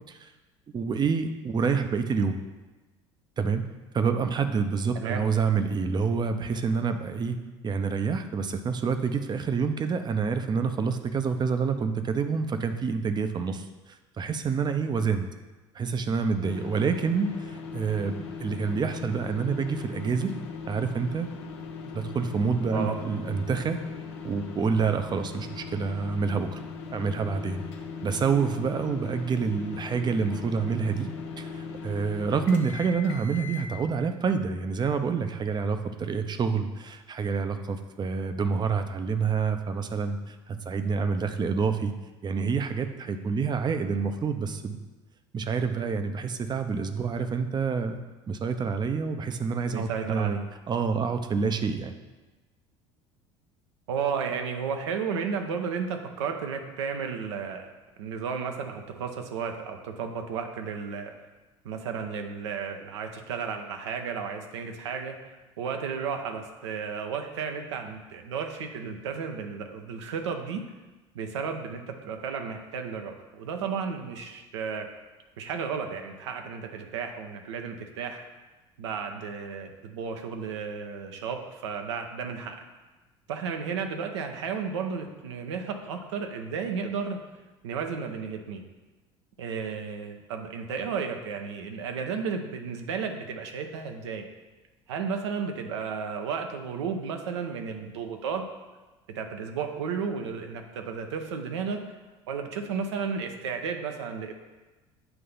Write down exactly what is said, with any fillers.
وإيه ورايح بقية اليوم، تمام، فبابقى محدد بالضبط أنا تمام. عاوز أعمل إيه، اللي هو بحيث إن أنا أبقى إيه، يعني ريّحت بس في نفس الوقت جيت في آخر اليوم كده أنا عارف إن أنا خلّصت كذا وكذا اللي أنا كنت كاتبهم، فكان في إنتاجية في النُص، فاحس إن أنا إيه، وزنت، ما احسش إن أنا متضايق، ولكن آآ، اللي كان بيحصل بقى إن أنا باجي في الأجازة، عارف أنت، بادخل في mood بقى ال آه. الأنتخة، وباقول لا، لأ خلاص مش مشكلة هاعملها بكرة، هاعملها بعدين، باسوّف بقى وبأجّل الحاجة اللي المفروض أعملها دي، آآ، رغم إن الحاجة اللي أنا هاعملها دي هتعود عليها بفايدة، يعني زي ما باقول لك حاجة ليها علاقة بترقية شغل، حاجة ليها علاقة ف بمهارة هاتعلمها، فمثلًا هتساعدني أعمل دخل إضافي، يعني هي حاجات هيكون ليها عائد المفروض، بس مش عارف بقى يعني باحس تعب الأسبوع عارف أنت مسيطر عليَّ، وباحس إن أنا عايز أقعد بيسيطر كده عليك. آه، أقعد في اللاشيء يعني. هو يعني هو حلو منّك برضه إن أنت فكّرت إن أنت تعمل نظام مثلًا أو تخصّص وقت أو تضبّط وقت لل مثلًا لل عايز تشتغل على حاجة، لو عايز تنجز حاجة، ووقت للراحة، بس وقت فعلًا أنت ما بتقدرش تلتزم بال بالخطط دي بسبب إن أنت بتبقى فعلًا محتاج للراحة، وده طبعًا مش مش حاجة غلط، يعني من حقك إن أنت ترتاح وإنّك لازم ترتاح بعد أسبوع شغل شاق، فده ده من حقك. فإحنا من هنا دلوقتي هنحاول برضه ن نفهم أكتر إزاي نقدر نوازن ما بين الاتنين. آآ طَب أنت إيه رأيك يعني الأجازات بت بالنسبة لك بتبقى شايفها إزاي؟ هل مثلًا بتبقى وقت هروب مثلًا من الضغوطات بتاعة الأسبوع كُلّه وإنك تبقى تفصل دماغك والّا بتشوفها مثلًا استعداد مثلًا ل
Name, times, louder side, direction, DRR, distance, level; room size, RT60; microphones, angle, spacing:
voice 1, 0.7-2.4 3.4-3.6 3.9-7.4 7.6-13.7 14.2-15.3 15.7-20.3 20.7-21.3 21.9-23.8 24.2-26.6 26.9-27.6 28.0-31.1 31.4-41.9 42.2-44.8 45.3-48.0 48.3-50.4 50.7-51.9, right 5 dB, 30° right, 8 dB, 0.6 m, -27 dB
sound 1, 16.4-33.7, left 5 dB, 70° left, 0.6 m, -39 dB
voice 2, 49.7-50.4 53.9-57.7 58.0-61.1 61.6-65.2 65.6-70.6 71.1-74.9 75.4-78.2 78.8-82.6 83.3-87.2 87.6-88.6 89.4-94.3 94.9-98.4 99.1-101.8 102.3-104.3, right 6 dB, 75° right, 5 dB, 0.7 m, -33 dB
7.9 x 2.8 x 5.5 m, 1.2 s
figure-of-eight pair, 65°, 15 cm